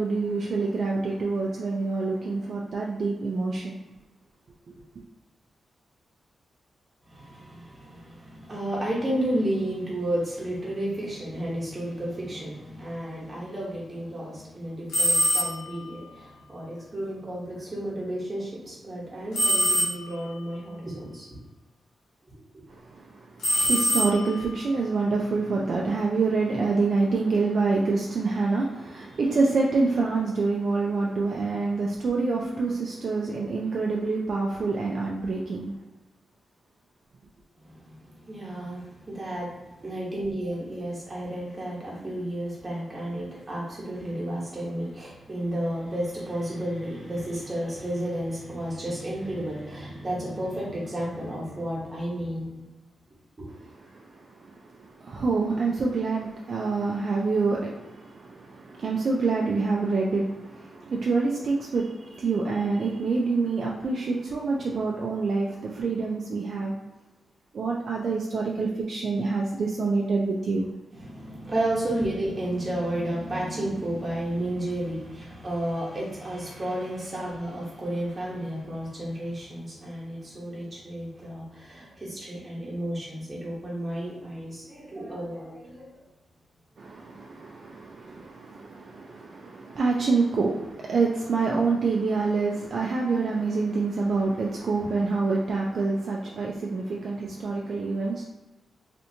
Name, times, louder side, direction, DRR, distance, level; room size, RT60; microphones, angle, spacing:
voice 1, 0.0-3.8 22.7-35.7 53.9-66.7 67.5-70.7 86.8-98.2, right 3 dB, 50° right, -2 dB, 0.4 m, -27 dB
voice 2, 7.1-21.4 22.5-22.6 37.6-52.6 53.4-53.5 70.9-86.0, right 1 dB, 20° right, -6 dB, 1.2 m, -32 dB
sound 1, 14.9-15.8 19.3-20.3 23.4-24.5, equal, 85° left, 0.9 m, -24 dB
3.3 x 2.8 x 2.8 m, 1.1 s
wide cardioid pair, 155°, 0 cm